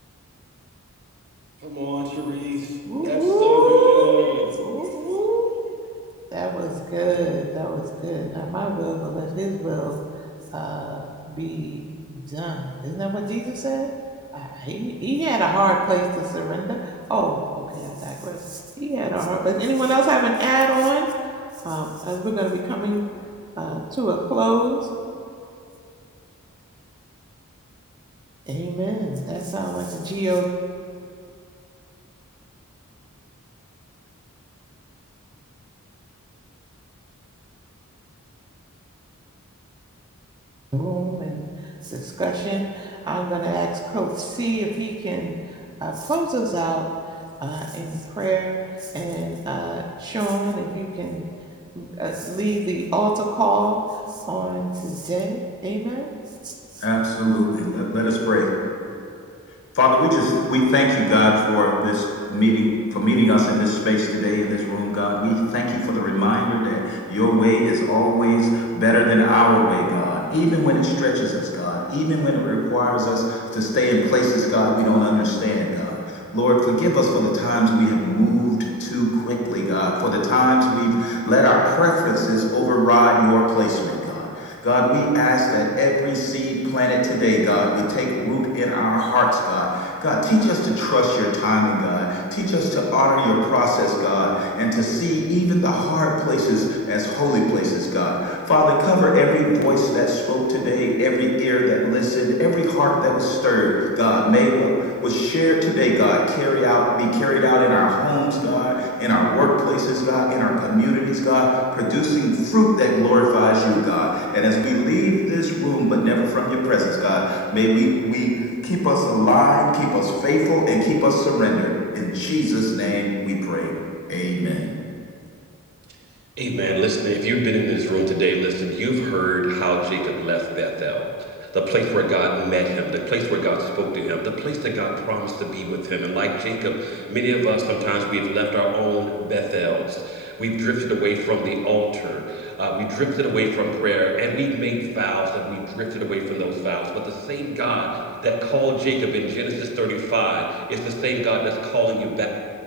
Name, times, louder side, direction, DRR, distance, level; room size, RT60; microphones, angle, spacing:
voice 1, 1.6-2.8 3.0-4.4 126.4-147.9 148.2-152.3, right 2 dB, 50° right, 3 dB, 0.9 m, -23 dB
voice 2, 3.2-4.1 5.1-5.5 6.3-10.0 10.5-11.8 12.3-13.9 14.3-16.8 17.1-17.4 17.7-18.4 18.8-21.1 21.6-23.0 23.6-24.8 28.5-30.5 40.7-41.4 41.9-42.7 43.1-43.7 43.9-45.3 45.8-46.8 47.4-48.6 48.9-51.2 51.8-53.8 54.3-56.1, right 2 dB, 20° right, 1 dB, 0.5 m, -24 dB
voice 3, 56.8-58.5 59.7-123.7 124.1-124.7, left 1 dB, 55° left, 0 dB, 1.3 m, -19 dB
8.3 x 4.5 x 5.4 m, 2.6 s
head